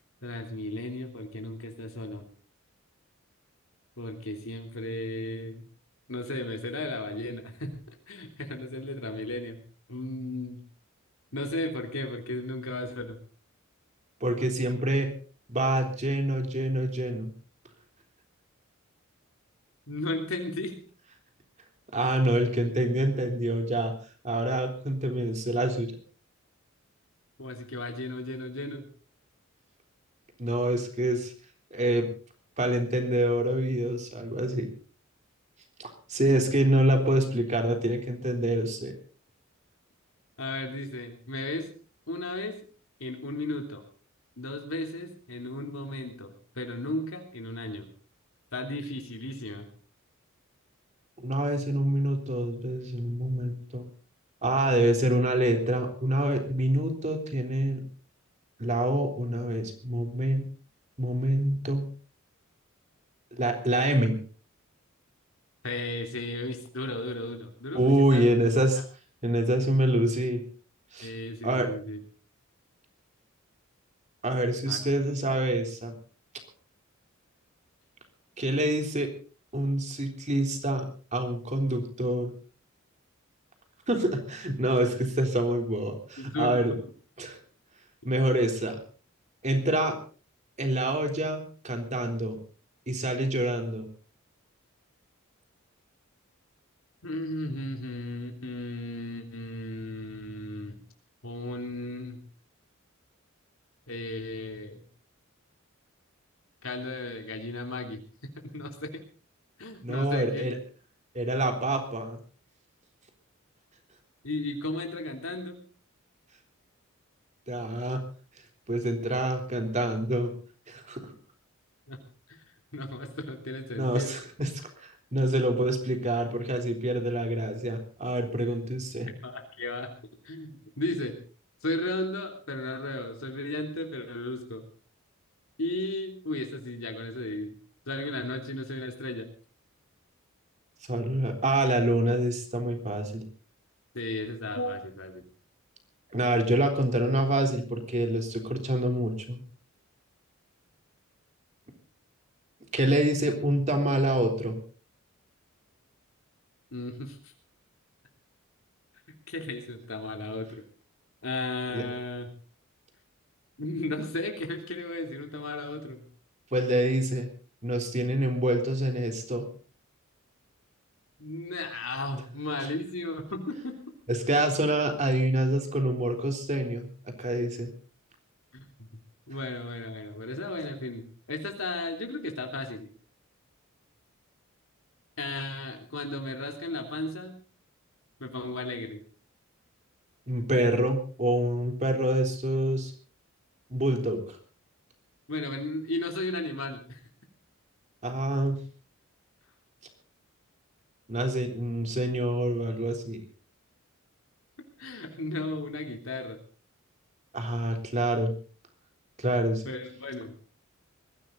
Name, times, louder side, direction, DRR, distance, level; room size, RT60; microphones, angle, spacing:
voice 1, 0.2-2.2 4.0-5.6 6.1-9.6 9.9-10.6 11.3-13.2 19.9-20.8 27.4-28.9 40.4-41.7 42.1-42.6 43.0-43.8 44.4-47.9 48.5-49.6 65.6-68.3 71.0-72.0 74.7-74.8 86.2-86.7 97.0-100.8 101.2-102.2 103.9-104.8 106.6-108.0 108.4-109.0 109.6-110.4 114.2-115.6 121.9-122.0 122.3-122.4 122.7-124.1 129.2-129.9 130.2-131.2 131.6-134.7 135.6-137.6 137.9-139.3 143.9-145.3 156.7-157.3 159.3-160.6 161.2-162.3 163.6-166.1 171.2-173.9 178.5-178.7 179.3-182.9 185.2-187.4 188.2-189.0 195.3-197.0 204.6-206.4 209.2-209.3 209.6-210.3, left 2 dB, 75° left, 3 dB, 3.2 m, -35 dB
voice 2, 14.2-15.1 15.5-17.3 21.9-23.9 24.2-25.9 30.4-31.3 31.7-32.1 32.6-34.7 35.8-38.9 51.2-53.9 54.4-57.8 58.6-60.4 61.0-61.9 63.3-64.2 67.7-68.8 69.2-70.4 70.9-71.1 71.4-71.7 74.2-75.9 78.4-79.1 79.5-82.3 83.9-86.8 87.2-87.4 88.0-88.8 89.4-90.0 90.6-92.4 92.9-93.9 109.8-110.6 111.1-112.2 117.5-118.0 118.7-120.3 120.7-121.1 123.7-124.5 124.8-129.1 140.9-143.2 146.1-149.4 152.7-154.6 161.7-161.8 166.5-167.3 167.6-169.5 172.6-172.7 174.1-176.9 177.2-177.7 190.3-192.9 193.7-194.4 198.0-198.6 201.1-203.2 207.3-208.3 209.2-209.6, right 1 dB, 35° right, 4 dB, 3.6 m, -26 dB
21.5 x 15.5 x 4.0 m, 0.38 s
head